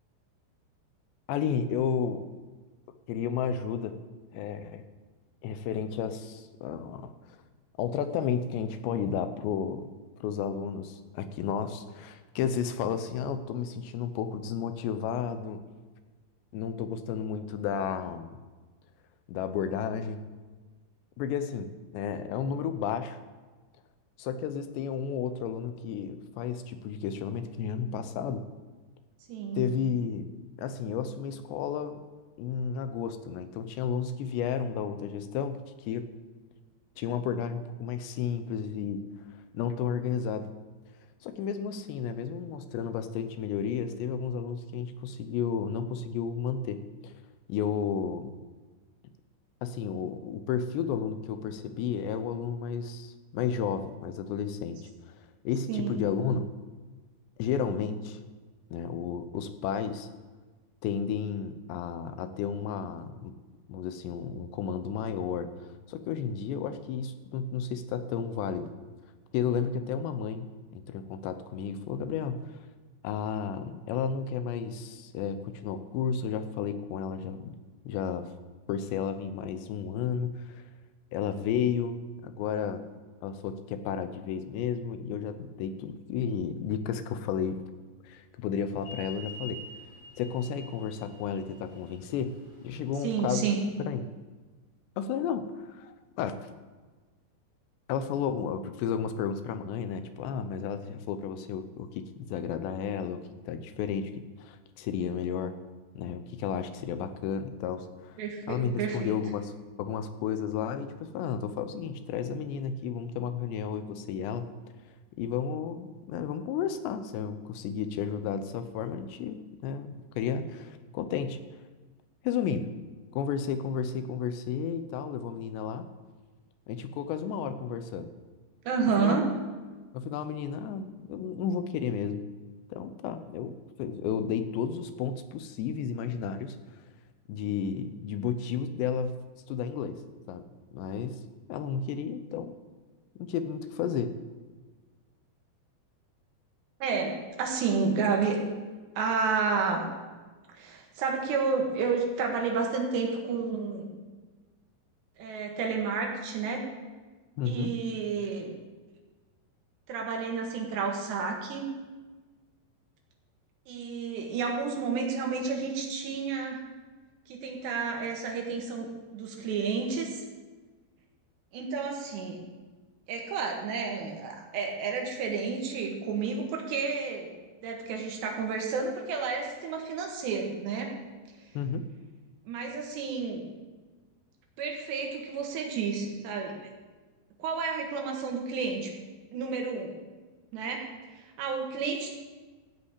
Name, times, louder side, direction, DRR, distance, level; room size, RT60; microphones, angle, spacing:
voice 1, 1.3-2.2 3.1-4.0 4.3-4.8 5.4-7.1 7.8-9.9 10.2-15.6 16.5-18.4 19.3-20.3 21.2-23.2 24.2-28.5 29.5-30.3 30.6-32.0 32.4-36.1 37.0-39.1 39.5-40.5 41.2-47.1 47.5-48.4 49.6-54.8 55.4-56.5 57.4-58.2 58.7-60.1 60.8-63.3 63.7-68.7 69.3-72.4 73.0-77.6 77.8-78.3 78.7-80.6 81.1-82.8 83.2-87.6 88.0-89.6 90.2-92.4 92.6-93.5 93.8-94.1 95.0-96.5 97.9-105.5 106.0-108.2 108.5-114.5 115.2-121.4 122.2-122.7 123.1-125.9 126.7-128.1 129.0-129.3 129.9-132.3 132.7-136.6 137.3-139.1 139.5-140.0 140.3-140.5 140.7-141.2 141.5-142.5 143.2-144.2 157.4-157.7 181.6-181.9, left 7 dB, 90° left, 10 dB, 3.0 m, -32 dB
voice 2, 29.3-29.7 55.7-56.0 93.0-93.6 108.2-109.2 128.7-129.3 146.8-148.4 149.0-149.9 150.5-153.9 155.2-156.7 157.5-158.5 159.9-161.7 163.7-166.7 167.3-168.9 169.1-170.2 171.5-172.4 173.1-177.3 177.6-181.0 182.5-183.4 184.6-186.7 187.4-189.0 189.3-190.0 190.5-192.2, right 5 dB, 85° right, 1 dB, 3.9 m, -31 dB
sound 1, 88.8-93.8, left 2 dB, 55° left, 5.5 m, -47 dB
15.5 x 5.5 x 8.4 m, 1.3 s
omnidirectional pair, 4.9 m